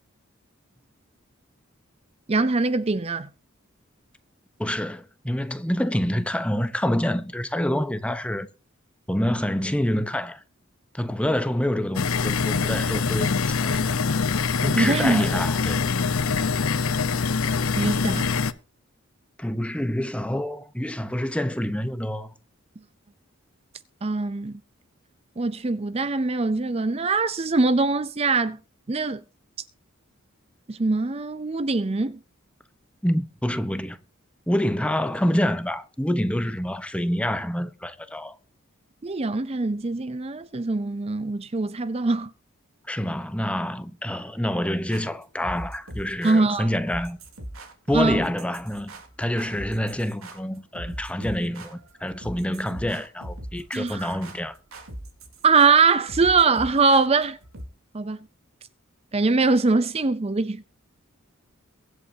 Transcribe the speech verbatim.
阳台那个顶啊。不是，因为它那个顶它看我们是看不见的，就是它这个东西它是我们很轻易就能看见。它古代的时候没有这个东西，或者说古代的时候会用纸代替它。对，雨伞。不是雨伞哦，雨伞不是建筑里面用的哦。嗯，我去，古代还没有这个，那是什么东西啊？那什么屋顶？嗯，不是屋顶，屋顶它看不见，对吧？屋顶都是什么水泥啊，什么乱七八糟，那阳台很接近，那是什么呢？我去，我猜不到。是吧？那呃，那我就揭晓答案吧，就是很嗯简单，玻璃啊，嗯，对吧？那它就是现在建筑中很常见的一种东西，它是透明的，又看不见，然后可以遮风挡雨这样。啊，这好吧，好吧，感觉没有什么信服力。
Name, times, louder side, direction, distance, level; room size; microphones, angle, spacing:
voice 1, 2.3-3.3 14.7-15.3 17.8-18.3 24.0-24.5 25.4-28.6 28.9-29.2 30.7-32.2 39.0-42.3 46.2-46.7 47.9-48.2 53.7-54.1 55.4-57.4 57.9-58.2 59.1-60.6, right 3 dB, 30° right, 0.5 m, -22 dB
voice 2, 4.6-8.5 9.1-10.4 10.9-13.8 14.6-15.8 19.4-22.3 33.0-34.0 34.5-38.3 42.9-47.2 47.9-54.6, equal, 5° left, 0.9 m, -27 dB
sound 1, 11.9-18.5, left 5 dB, 90° left, 0.9 m, -24 dB
sound 2, 44.9-57.7, right 1 dB, 85° right, 3.3 m, -40 dB
23.0 x 8.1 x 2.8 m
head